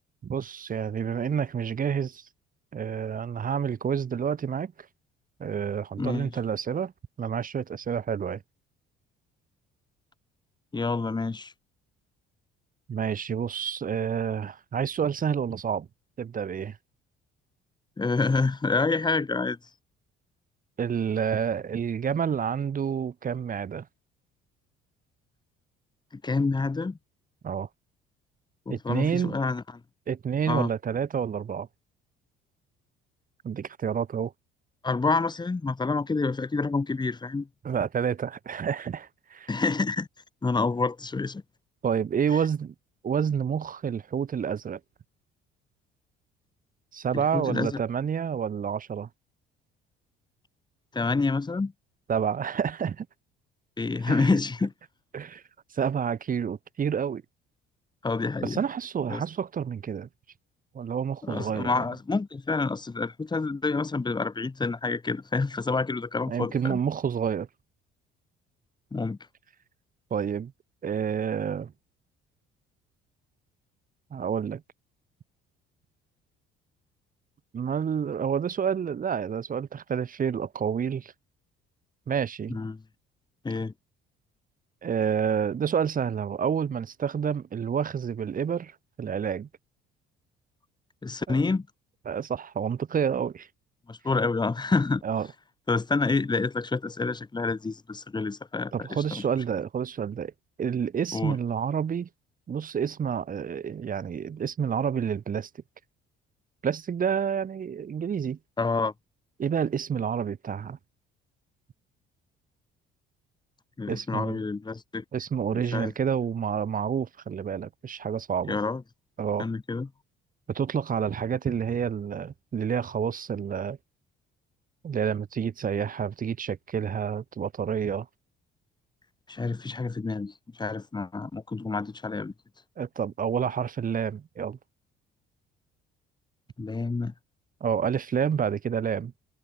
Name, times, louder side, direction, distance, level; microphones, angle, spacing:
voice 1, 0.2-2.2 2.7-4.7 5.4-6.9 7.2-8.4 12.9-15.9 16.2-16.8 20.8-23.8 27.4-27.7 28.7-29.4 30.1-31.7 33.4-34.3 37.6-39.5 41.8-42.7 43.0-44.8 46.9-49.1 52.1-53.1 54.0-54.4 55.1-55.4 55.7-57.2 58.4-60.1 60.7-61.8 66.3-67.5 70.1-70.5 70.8-71.7 74.1-74.6 77.5-81.1 82.1-82.6 84.8-88.7 89.0-89.5 91.3-91.5 92.0-93.5 95.0-95.3 98.7-100.3 100.6-102.1 102.5-105.5 106.6-108.4 109.4-110.8 113.9-114.4 115.1-118.6 119.2-119.5 120.5-123.8 124.8-128.1 132.8-134.6 137.6-139.1, right 7 dB, 40° right, 3.3 m, -29 dB
voice 2, 6.0-6.3 10.7-11.5 18.0-19.6 26.1-27.0 28.7-29.6 30.5-30.7 34.8-37.5 39.5-40.1 40.4-41.4 42.3-42.4 47.1-47.8 50.9-51.7 53.8-54.7 58.0-58.6 59.1-59.2 61.2-66.8 68.9-69.2 82.5-82.8 83.4-83.7 91.0-91.7 93.9-95.0 95.7-99.2 101.1-101.4 108.6-108.9 113.8-115.0 115.5-115.9 118.5-118.8 119.4-119.9 129.3-132.3 136.6-137.1, left 3 dB, 20° left, 5.1 m, -28 dB
cardioid pair, 100°, 21 cm